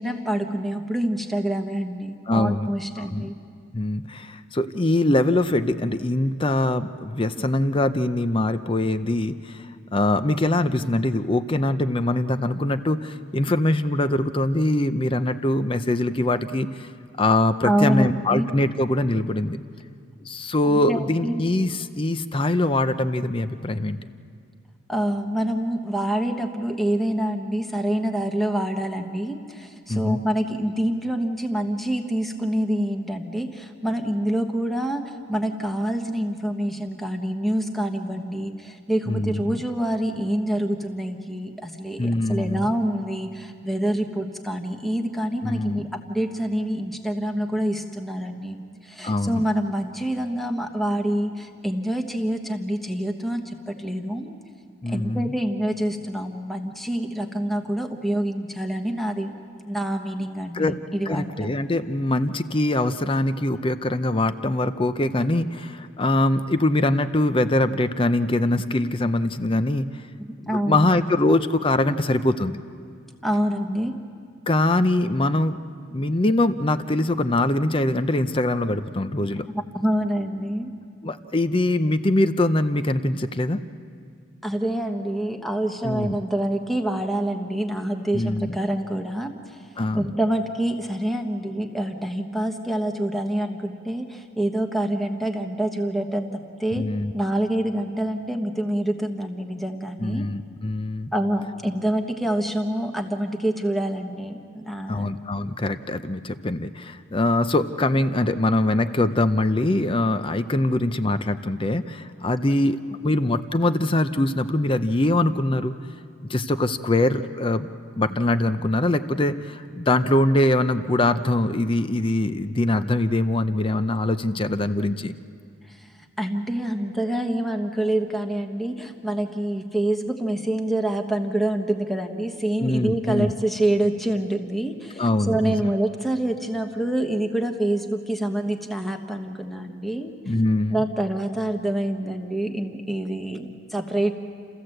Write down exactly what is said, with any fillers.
మేం పడుకునే అప్పుడు ఇన్‌స్టాగ్రామే అండి. అవును. ఆల్‌మోస్ట్ అవును. అండి. హ్మ్. సో, ఈ లెవెల్ ఆఫ్ ఎడ్డి అంటే ఇంత వ్యసనంగా దీన్ని మారిపోయేది ఆహ్, మీకెలా అనిపిస్తుంది? అంటే ఇది ఓకేనా? అంటే మే మనం ఇందాక అనుకున్నట్టు ఇన్ఫర్మేషన్ గూడా దొరుకుతోంది. మీరన్నట్టు మెసేజ్‌లకి వాటికి ఆహ్, ప్రత్యామ్నాయం అవునండి. ఆల్టర్‌నేట్‌గా కూడా నిలబడింది. సో, అంటే దీన్ని అండి ఈ స్ ఈ స్థాయిలో వాడటం మీద మీ అభిప్రాయం ఏంటి? ఆహ్, మనము వాడేటప్పుడు ఏదైనా అండి సరైన దారిలో వాడాలండి. సో, హుహు. మనకి దీంట్లో నుంచి మంచి తీసుకునేది ఏంటంటే, మనం ఇందులో కూడా మనకు కావాల్సిన ఇన్ఫర్మేషన్ కానీ, న్యూస్ కానివ్వండి, లేకపోతే హ్మ్. రోజువారీ ఏం జరుగుతున్నయి, అసలే అసలెలా హ్మ్. ఉంది, వెదర్ రిపోర్ట్స్ కానీ, ఏది కానీ మనకి ఇవి హ్మ్. అప్డేట్స్ అనేవి ఇన్‌స్టాగ్రామ్‌లో కూడా ఇస్తున్నారండి. సో, అవును. మనం మంచి విధంగా మ వాడి ఎంజాయ్ చేయొచ్చండి. చెయ్యొద్దు అని చెప్పట్లేదు. హుహు. ఎంతైతే ఎంజాయ్ చేస్తున్నామో మంచి రకంగా కూడా ఉపయోగించాలి అని నాది నా మీనింగ్ అండి. కరెక్ట్. ఇది కరెక్టే. మాత్రం. అంటే మంచికి, అవసరానికి ఉపయోగకరంగా వాడటం వరకు ఓకే. కానీ ఆహ్, ఇప్పుడు మీరన్నట్టు వెదర్ అప్డేట్ కానీ, ఇంకేదైనా స్కిల్‌కి సంబంధించింది గానీ, మహా అవును. అయితే రోజుకొక అరగంట సరిపోతుంది. అవునండి. కానీ మనం మినిమమ్ నాకు తెలిసి ఒక నాలుగు నుంచి ఐదు గంటలు ఇన్‌స్టాగ్రామ్‌లో గడుపుతాం రోజులో. అవునండి. మ ఇది మితిమీరుతోందని మీకనిపించట్లేదా? అదే అండి. హ్మ్. అవసరమైనంత వరకి వాడాలండి నా ఉద్దేశం హ్మ్. ప్రకారం కూడా. అవును. కొంత మటికి సరే అండి ఆహ్, టైమ్ పాస్‌కి అలా చూడాలి అనుకుంటే ఏదో ఒక అరగంట, గంట చూడటం తప్పితే హ్మ్. నాలుగైదు గంటలంటే మితిమీరుతుందండి నిజంగానే. హ్మ్. హ్మ్. ఆహ్, ఎంత మట్టికి అవసరమో అంత మట్టికే చూడాలండి. నా అవును. అవును. కరెక్టే అది మీరు చెప్పింది. ఆహ్, సో, కమింగ్ అంటే మనం వెనక్కి వద్దాం మళ్ళీ ఆహ్, 'ఐకాన్' గురించి మాట్లాడుతుంటే అది మీరు మొట్టమొదటిసారి చూసినప్పుడు మీరది ఏమనుకున్నారు? జస్ట్ ఒక స్క్వేర్ ఆహ్, బటన్ లాంటిదనుకున్నారా? లేకపోతే దాంట్లో ఉండే ఏమన్నా గూఢార్థం ఇది ఇది దీని అర్థం ఇదేమో అని మీరేమన్నా ఆలోచించారా దాని గురించి? అంటే అంతగా ఏమి అనుకోలేదు కానీ అండి, మనకి ఫేస్‌బుక్ మెసెంజర్ యాప్ అని కూడా ఉంటుంది కదండీ! సేమ్ హ్మ్. ఇదే హ్మ్. కలర్స్ షేడ్ వచ్చి ఉంటుంది. సో, అవును. నేను నిజమే. మొదటిసారి వచ్చినప్పుడు ఇది కూడా ఫేస్‌బుక్‌కి సంబంధించిన యాప్ అనుకున్నా అండి. హ్మ్. దాని తర్వాత అర్థమైందండి ఇన్ ఇది సెపరేట్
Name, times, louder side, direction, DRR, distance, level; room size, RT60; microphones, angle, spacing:
voice 1, 0.0-3.3 17.6-18.5 20.6-21.4 24.9-54.4 54.9-59.3 59.6-61.5 70.2-70.8 73.2-73.9 79.5-80.7 84.4-89.4 90.0-96.9 97.1-100.2 101.1-105.1 126.2-140.1 140.7-144.1, right 1 dB, ahead, 3 dB, 1.1 m, -26 dB
voice 2, 2.3-2.7 3.0-3.3 3.7-16.9 17.2-19.6 20.2-24.0 29.9-30.2 39.1-39.6 42.0-42.8 45.4-45.8 49.0-49.5 54.8-55.3 60.5-60.8 61.1-70.1 70.4-72.6 74.5-75.6 75.9-79.5 81.0-83.6 85.8-86.2 88.1-88.6 89.8-90.1 96.7-97.1 100.0-101.1 104.9-115.7 116.3-117.7 118.0-125.1 132.6-133.3 135.0-135.7 140.2-140.9, left 1 dB, 25° left, 11 dB, 0.6 m, -23 dB
29.5 x 15.0 x 7.8 m, 2.3 s
head